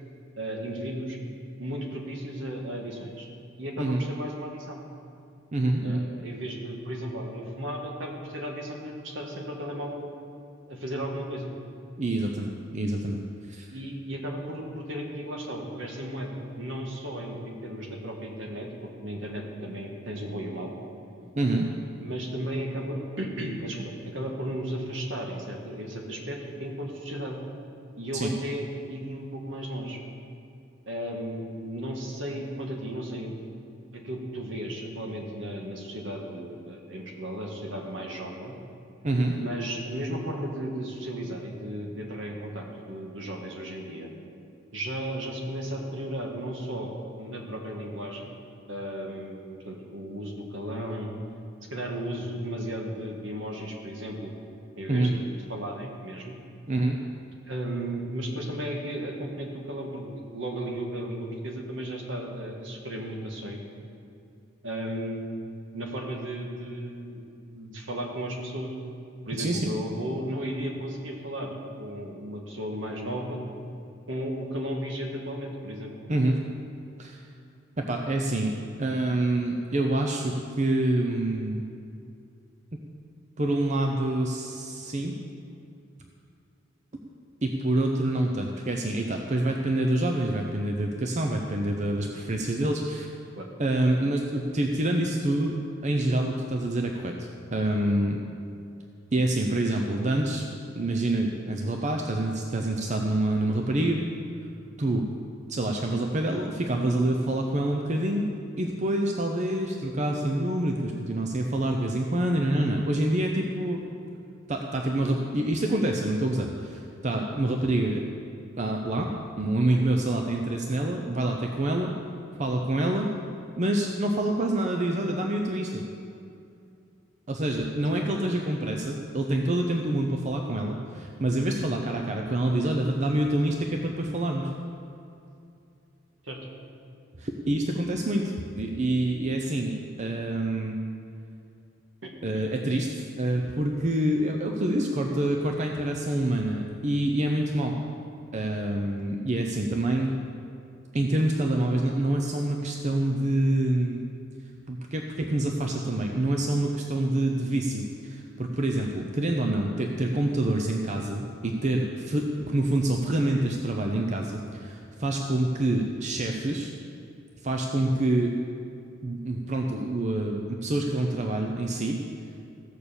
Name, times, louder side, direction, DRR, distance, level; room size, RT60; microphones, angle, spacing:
voice 1, 0.4-1.2 1.6-3.3 3.6-4.8 5.8-10.1 10.7-11.5 13.7-20.7 22.0-27.4 28.0-30.0 30.9-33.4 33.9-38.6 39.4-44.1 44.7-48.3 48.7-49.4 49.7-51.1 51.7-54.3 54.8-56.4 57.5-63.6 64.6-65.3 65.7-67.2 67.5-68.7 69.3-73.4 74.1-75.9 93.4-93.5 136.2-136.4 142.0-142.1, right 1 dB, 70° right, 0 dB, 1.9 m, -35 dB
voice 2, 5.5-6.1 12.0-13.2 13.5-13.7 21.4-21.7 28.1-28.3 39.0-39.3 54.9-55.1 56.7-57.0 69.4-69.7 76.1-76.4 77.0-77.2 77.8-78.5 78.8-81.6 83.4-85.1 87.4-93.1 93.6-95.6 95.8-97.1 97.5-98.2 99.1-100.5 100.7-104.0 104.8-105.1 105.5-108.3 108.6-113.8 114.5-118.0 118.6-119.1 119.4-121.9 122.4-123.1 123.6-125.8 127.3-134.5 137.2-140.8 142.2-147.8 148.3-150.1 150.9-154.0 154.7-166.7 167.4-168.3 169.0-172.0, right 1 dB, 35° right, 2 dB, 0.7 m, -26 dB
15.5 x 6.7 x 6.9 m, 2.6 s
head